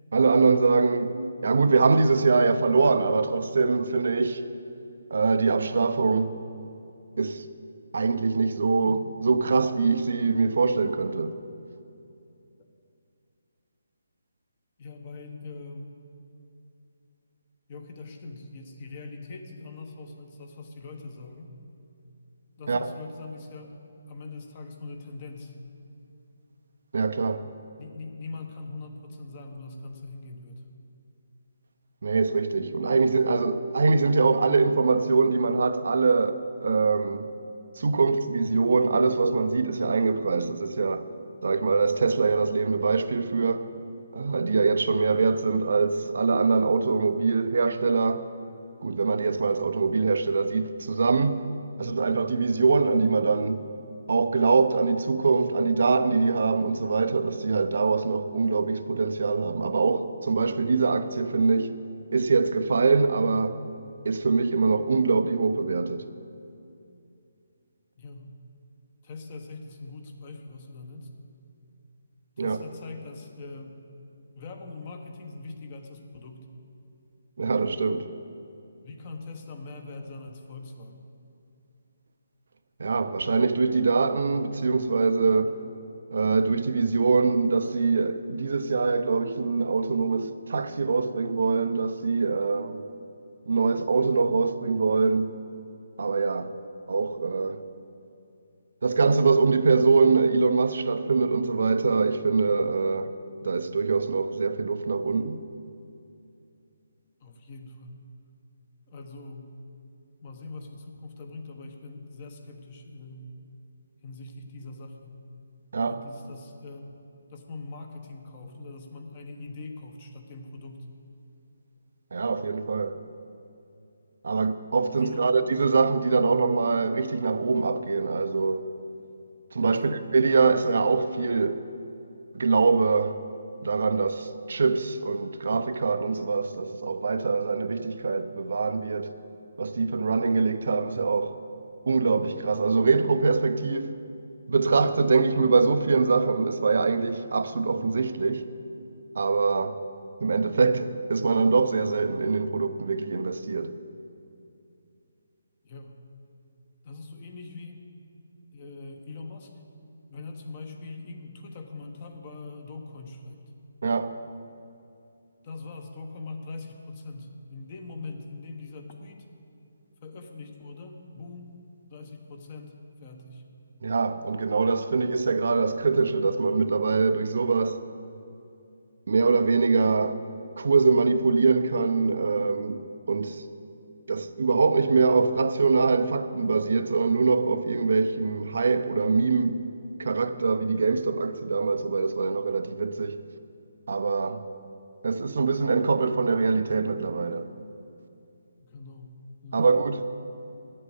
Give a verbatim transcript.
Alle anderen sagen, ja gut, wir haben dieses Jahr ja verloren, aber trotzdem finde ich, äh, die Abstrafung ist eigentlich nicht so, so krass, wie ich sie mir vorstellen könnte. Ja, weil, ähm, ja, okay, das stimmt. Jetzt die Realität sieht anders aus als das, was die Leute sagen. Das, was die Ja, Leute sagen, ist ja am Ende des Tages nur eine Tendenz. ja klar. Nie, nie, niemand kann hundert Prozent sagen, wo das Ganze hingehen wird. Nee, ist richtig. Und eigentlich sind, also eigentlich sind ja auch alle Informationen, die man hat, alle ähm, Zukunftsvisionen, alles, was man sieht, ist ja eingepreist. Das ist ja, sag ich mal, da ist Tesla ja das lebende Beispiel für, äh, die ja jetzt schon mehr wert sind als alle anderen Automobilhersteller. Gut, wenn man die jetzt mal als Automobilhersteller sieht, zusammen. Das ist einfach die Vision, an die man dann auch glaubt, an die Zukunft, an die Daten, die die haben und so weiter, dass die halt daraus noch unglaubliches Potenzial haben. Aber auch zum Beispiel diese Aktie, finde ich, ist jetzt gefallen, aber ist für mich immer noch unglaublich hoch bewertet. Ja, Tesla ist echt das ist ein gutes Beispiel, was du da nennst. Ja, Tesla zeigt, dass äh, Werbung und Marketing sind wichtiger als das Produkt. ja, das stimmt. Wie kann Tesla mehr wert sein als Volkswagen? Ja, wahrscheinlich durch die Daten, beziehungsweise äh, durch die Vision, dass sie dieses Jahr, ja, glaube ich, ein autonomes Taxi rausbringen wollen, dass sie ähm, ein neues Auto noch rausbringen wollen. Aber ja, auch äh, das Ganze, was um die Person Elon Musk stattfindet und so weiter, ich finde, äh, da ist durchaus noch sehr viel Luft nach unten. Auf jeden Fall. Also mal sehen, was die Zukunft da bringt, aber ich bin sehr skeptisch äh, hinsichtlich dieser Sache. Äh, Ja, dass, dass, äh, dass man Marketing kauft oder dass man eine Idee kauft statt dem Produkt. ja, auf jeden Fall. Aber oft sind es Wie, gerade diese Sachen, die dann auch nochmal richtig nach oben abgehen. Also zum Beispiel Nvidia ist ja auch viel Glaube daran, dass Chips und Grafikkarten und sowas, dass es auch weiter seine Wichtigkeit bewahren wird. Was die für ein Running gelegt haben, ist ja auch unglaublich krass. Also Retro-Perspektiv betrachtet, denke ich mir bei so vielen Sachen, es war ja eigentlich absolut offensichtlich, aber im Endeffekt ist man dann doch sehr selten in den Produkten wirklich investiert. ja, das ist so ähnlich wie äh, Elon Musk, wenn er zum Beispiel irgendeinen Twitter-Kommentar über Dogecoin schreibt. Ja, Das war's, Dogecoin macht dreißig Prozent. In dem Moment, in dem dieser Tweet veröffentlicht wurde, boom, dreißig Prozent, fertig. ja, und genau das finde ich ist ja gerade das Kritische, dass man mittlerweile durch sowas mehr oder weniger Kurse manipulieren kann ähm, und das überhaupt nicht mehr auf rationalen Fakten basiert, sondern nur noch auf irgendwelchen Hype oder Meme-Charakter, wie die GameStop-Aktie damals, wobei das war ja noch relativ witzig. Aber es ist so ein bisschen entkoppelt von der Realität mittlerweile. Genau. Aber So, gut,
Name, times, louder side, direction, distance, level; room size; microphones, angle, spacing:
voice 1, 0.1-4.4 5.1-6.4 7.2-7.5 7.9-11.4 22.7-22.9 26.9-27.5 32.0-37.3 37.8-41.1 41.4-43.7 44.1-48.3 48.8-51.4 51.8-53.7 54.1-61.8 62.1-63.6 64.0-66.1 72.4-72.6 77.4-78.1 82.8-85.6 86.1-92.8 93.5-95.4 96.0-96.5 96.9-97.6 98.8-103.1 103.4-105.4 115.7-116.0 122.1-123.0 124.2-128.6 129.5-131.7 132.3-133.2 133.6-139.1 139.6-141.4 141.9-144.0 144.5-148.5 149.2-149.8 150.2-153.8 163.8-164.2 173.8-177.8 179.1-180.2 180.6-183.4 184.1-189.6 190.0-193.2 193.9-194.4 195.0-197.5 199.5-200.0, right 4 dB, 65° right, 0.6 m, -23 dB
voice 2, 14.8-15.9 17.7-21.5 22.6-23.8 24.1-25.5 27.8-30.6 68.0-68.4 69.0-71.1 72.4-73.8 74.3-76.5 78.8-81.1 107.2-108.0 108.9-109.5 110.2-113.3 114.0-115.2 115.9-117.0 117.3-120.9 125.0-125.3 129.7-130.0 155.6-156.0 156.8-157.8 158.5-159.5 160.1-163.4 165.4-169.3 170.0-171.6 171.9-172.8 173.0-173.4 198.6-199.2 199.4-199.8, left 3 dB, 35° left, 1.0 m, -42 dB
10.0 x 7.7 x 8.0 m
hypercardioid pair, 160°, 0 cm